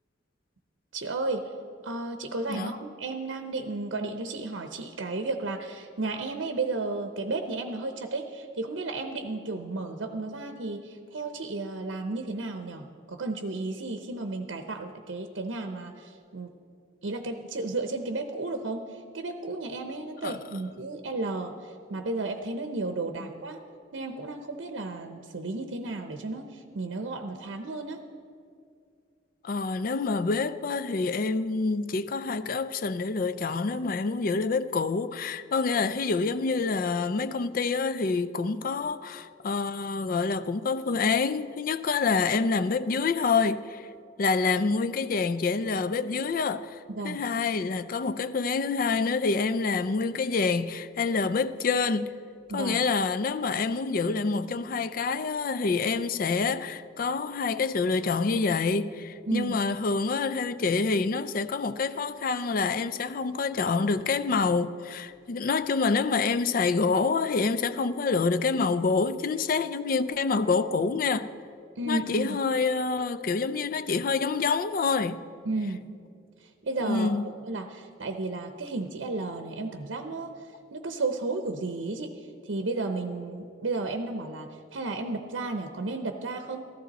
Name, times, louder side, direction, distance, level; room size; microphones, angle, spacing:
voice 1, 0.9-1.4 1.8-16.5 17.0-23.6 23.9-28.0 46.9-47.2 52.5-52.8 59.3-59.6 71.8-72.4 75.4-75.9 76.4-77.1 77.5-80.3 80.7-86.6, right 3 dB, 85° right, 0.7 m, -33 dB
voice 2, 29.4-43.9 44.2-52.1 52.5-71.3 71.9-75.2 76.8-77.2, left 4 dB, 50° left, 0.4 m, -27 dB
14.5 x 12.5 x 4.1 m
head